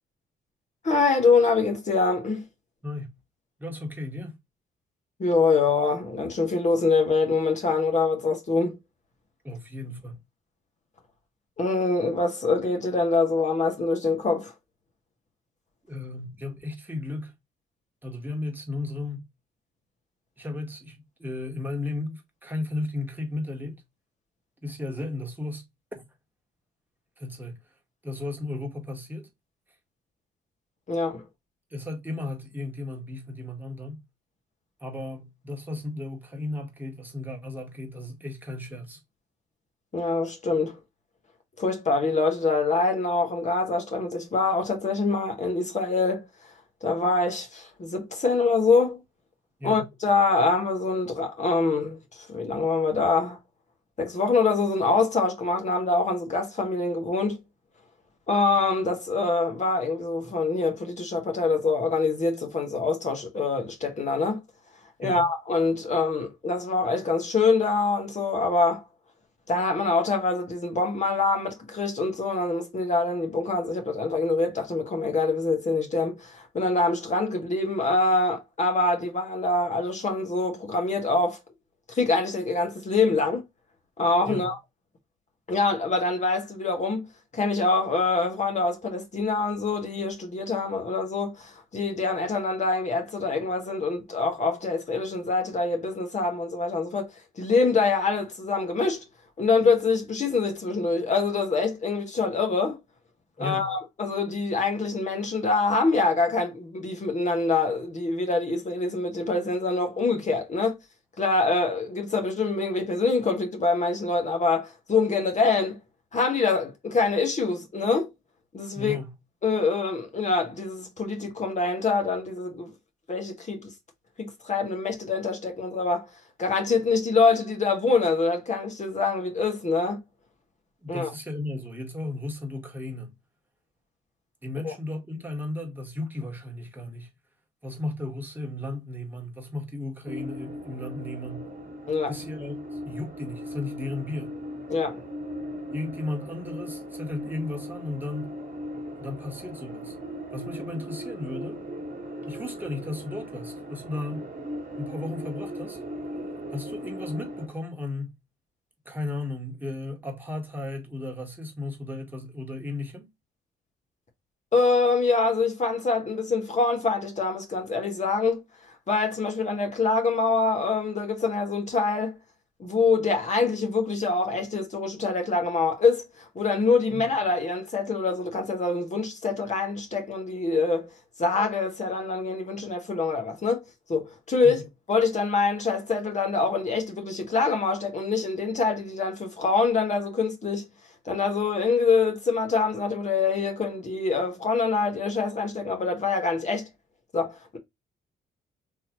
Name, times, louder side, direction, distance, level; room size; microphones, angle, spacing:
voice 1, 0.8-2.4 5.2-8.8 11.6-14.5 30.9-31.2 39.9-40.8 41.6-46.3 46.8-49.0 49.6-53.4 54.0-57.4 58.3-64.4 65.0-68.8 69.5-81.4 81.9-83.4 84.0-84.6 85.5-87.1 87.3-97.1 97.4-99.1 99.4-102.8 103.4-110.8 111.2-115.8 116.1-118.1 118.5-119.0 119.4-122.7 123.1-123.7 124.2-126.1 126.4-130.0 130.9-131.1 134.6-134.7 141.9-142.1 144.7-145.0 164.5-168.4 168.9-172.2 172.6-180.9 181.2-183.6 183.9-190.6 191.0-196.7 197.1-197.6, left 4 dB, 35° left, 1.3 m, -25 dB
voice 2, 3.6-4.4 9.4-10.2 15.9-17.3 18.0-19.3 20.4-23.8 24.6-25.7 25.9-26.0 27.2-27.6 28.0-29.3 31.7-34.0 34.8-39.0 49.6-49.8 65.0-65.2 84.2-84.5 103.4-103.7 118.7-119.1 130.8-133.1 134.4-137.1 137.6-141.5 142.1-144.3 145.7-148.3 149.0-149.9 150.3-151.6 152.3-154.3 154.8-155.8 156.5-158.2 158.8-163.1 176.9-177.1 184.4-184.6, left 2 dB, 10° right, 1.5 m, -35 dB
sound 1, 140.1-157.5, equal, 45° right, 1.6 m, -38 dB
3.9 x 2.8 x 3.0 m
cardioid pair, 90°, 20 cm